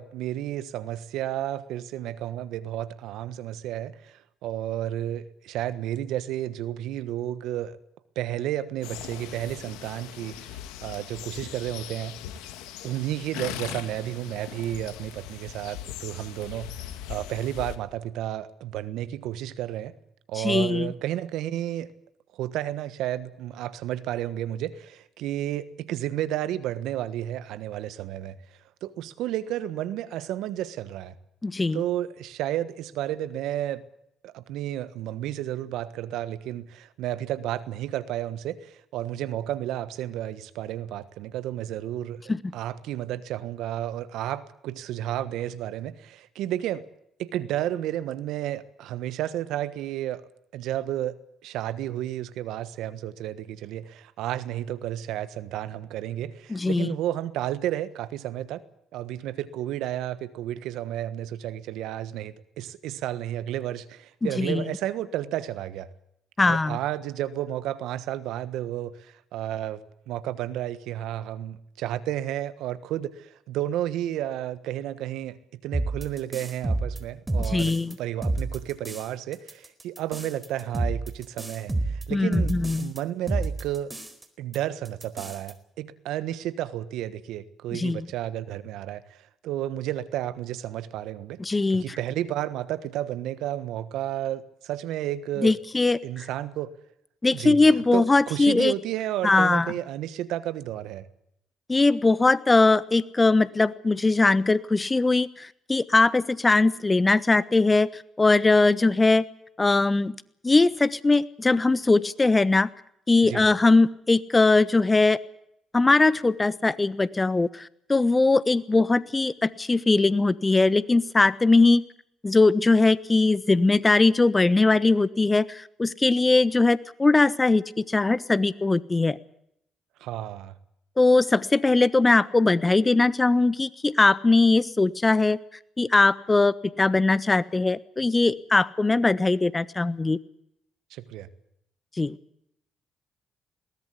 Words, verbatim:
मेरी समस्या फिर से मैं कहूँगा बे बहुत आम समस्या है और शायद मेरी जैसे जो भी लोग पहले अपने बच्चे की, पहले संतान की अ, जो कोशिश कर रहे होते हैं, उन्हीं के ज जैसा मैं भी हूँ। मैं भी अपनी पत्नी के साथ तो हम दोनों अ, पहली बार माता-पिता बनने की कोशिश कर रहे हैं और जी। कहीं न कहीं होता है ना शायद उम, आप समझ पा रहे होंगे मुझे कि एक ज़िम्मेदारी बढ़ने वाली है आने वाले समय में। तो उसको लेकर मन में असमंजस चल रहा है। जी। तो शायद इस बारे में मैं अपनी मम्मी से ज़रूर बात करता, लेकिन मैं अभी तक बात नहीं कर पाया उनसे और मुझे मौका मिला आपसे ब इस बारे में बात करने का, तो मैं ज़रूर आपकी मदद चाहूँगा और आप कुछ सुझाव दें इस बारे में कि देखिए, एक डर मेरे मन में हमेशा से था कि जब शादी हुई उसके बाद से हम सोच रहे थे कि चलिए आज नहीं तो कल शायद संतान हम करेंगे। लेकिन जी। वो हम टालते रहे काफ़ी समय तक और बीच में फिर कोविड आया, फिर कोविड के समय हमने सोचा कि चलिए आज नहीं तो इस इस साल नहीं अगले वर्ष, फिर अगले व जी। ऐसा ही वो टलता चला गया। और हाँ। आज जब वो मौका पाँच साल बाद वो अ, मौका बन रहा है कि हाँ, हम चाहते हैं और खुद दोनों ही अ, कहीं न कहीं इतने घुल-मिल गए हैं आपस में और जी। परिवा अपने खुद के परिवार से कि अब हमें लगता है हाँ, एक उचित समय है। हुँ, लेकिन हुँ। मन में ना एक डर सा सता रहा है, एक अनिश्चितता होती है देखिए, कोई भी जी। बच्चा अगर घर में आ रहा है, तो मुझे लगता है आप मुझे समझ पा रहे होंगे जी। क्योंकि पहली बार माता-पिता बनने का मौका सच में एक देखिए इंसान को देखिए जी, ये तो बहुत ही खुशी भी एक होती है और कहीं न हाँ। कहीं अनिश्चितता का भी दौर है। ये बहुत अ, एक मतलब मुझे जानकर खुशी हुई कि आप ऐसे चांस लेना चाहते हैं और अ, जो है अम, ये सच में जब हम सोचते हैं ना कि अ, जी, हम एक अ, जो है हमारा छोटा-सा एक बच्चा हो, तो वो एक बहुत ही अच्छी फीलिंग होती है। लेकिन साथ में ही जो जो है कि ज़िम्मेदारी जो बढ़ने वाली होती है, उसके लिए जो है थोड़ा-सा हिचकिचाहट सभी को होती है। हाँ, तो सबसे पहले तो मैं आपको बधाई देना चाहूँगी कि आपने ये सोचा है कि आप पिता बनना चाहते हैं, तो ये आपको मैं बधाई देना चाहूँगी। शुक्रिया। जी।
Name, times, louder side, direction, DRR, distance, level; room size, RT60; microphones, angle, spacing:
voice 1, 0.0-7.8 8.1-12.2 12.8-19.9 20.3-21.9 22.3-28.4 28.8-31.1 31.7-33.8 34.2-46.8 47.2-50.2 50.5-51.2 51.4-58.6 58.9-65.9 66.5-75.4 75.6-82.5 82.8-83.9 84.4-89.2 89.4-91.4 91.7-95.5 96.0-96.7 97.3-97.6 97.9-101.1 113.2-113.4 130.0-130.5 140.9-141.3, right 12 dB, 75° right, 14 dB, 1.3 m, -32 dB
sound 1, 8.8-17.8, left 11 dB, 85° left, 1.6 m, -40 dB
voice 2, 20.4-20.9 31.4-31.8 42.3-42.4 56.5-56.9 64.2-64.6 66.4-66.8 77.5-78.0 82.1-82.9 87.7-88.1 91.4-92.0 95.4-96.0 97.2-98.7 99.2-99.7 101.7-107.9 108.2-109.2 109.6-110.1 110.4-112.7 113.1-115.2 115.7-121.8 122.2-129.2 131.0-135.4 135.8-140.2 142.0-142.2, left 3 dB, 25° left, 17 dB, 1.2 m, -21 dB
sound 2, 75.7-77.9 78.2-79.1 79.3-83.0 83.3-84.2 84.5-84.6 84.9-85.5, right 2 dB, 15° right, 4.5 m, -29 dB
21.5 x 18.0 x 8.3 m, 0.74 s
hypercardioid pair, 50°, 0 cm